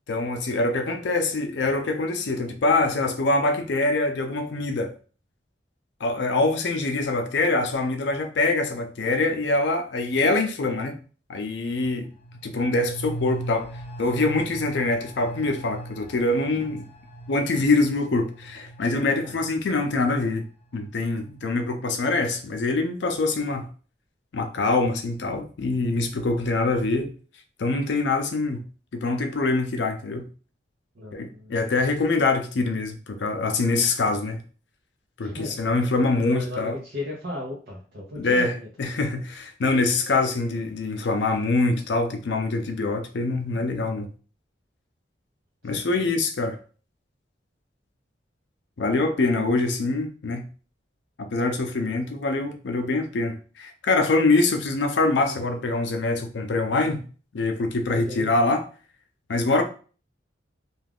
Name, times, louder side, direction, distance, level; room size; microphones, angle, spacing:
voice 1, 0.1-4.9 6.0-11.0 11.3-12.1 12.4-13.7 14.0-16.8 17.3-20.4 20.7-23.7 24.3-27.1 27.6-28.6 28.9-30.3 31.1-34.4 35.2-36.8 38.2-44.1 45.6-46.6 48.8-50.5 51.2-57.0 57.3-58.7 59.3-59.6, left 3 dB, 65° left, 0.5 m, -24 dB
sound 1, 12.0-21.4 21.8-21.9, right 1 dB, 30° left, 0.8 m, -40 dB
voice 2, 18.9-19.4 31.0-31.6 35.2-35.5 36.3-39.0 45.7-46.1 55.3-55.5 57.9-58.4, left 1 dB, 55° right, 0.7 m, -37 dB
2.3 x 2.3 x 3.4 m
head